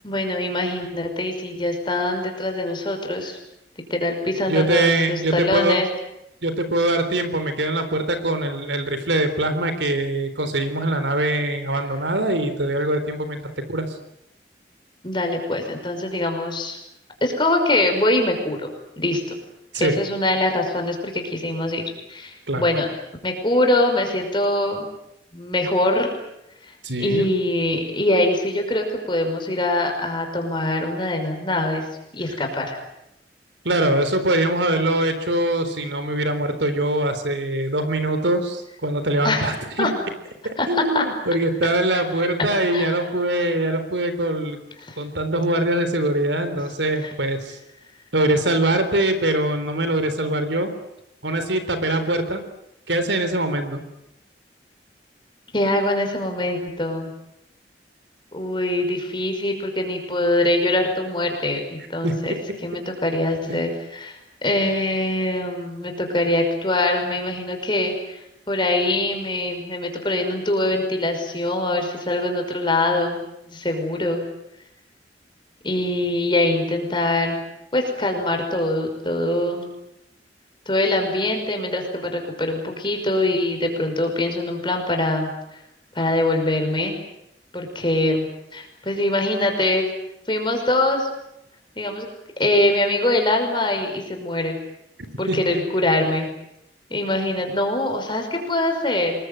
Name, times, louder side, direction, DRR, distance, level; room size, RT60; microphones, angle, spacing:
voice 1, 0.0-3.4 3.9-5.9 15.0-16.8 17.2-18.7 19.0-19.4 19.7-21.8 22.1-22.9 23.2-24.9 25.3-26.1 27.0-31.8 32.1-32.8 39.2-39.5 39.8-39.9 40.6-41.0 42.7-42.9 44.8-45.0 47.0-47.1 55.5-57.1 58.3-62.4 62.6-68.2 68.5-73.2 73.5-74.2 75.6-77.4 77.7-79.6 80.7-85.6 85.9-87.0 87.5-88.3 88.5-89.9 90.3-91.1 91.8-92.1 92.4-94.6 95.2-96.3 96.9-99.3, left 1 dB, 25° left, 4 dB, 5.7 m, -23 dB
voice 2, 4.5-5.8 6.4-13.9 19.7-20.0 22.5-22.7 26.8-27.3 33.6-39.9 40.4-44.6 45.0-47.6 48.1-50.7 51.2-52.4 52.9-53.8 62.0-62.2 63.5-63.6 95.3-95.4, right 1 dB, 85° right, 9 dB, 3.8 m, -23 dB
26.0 x 21.5 x 9.3 m, 0.84 s
head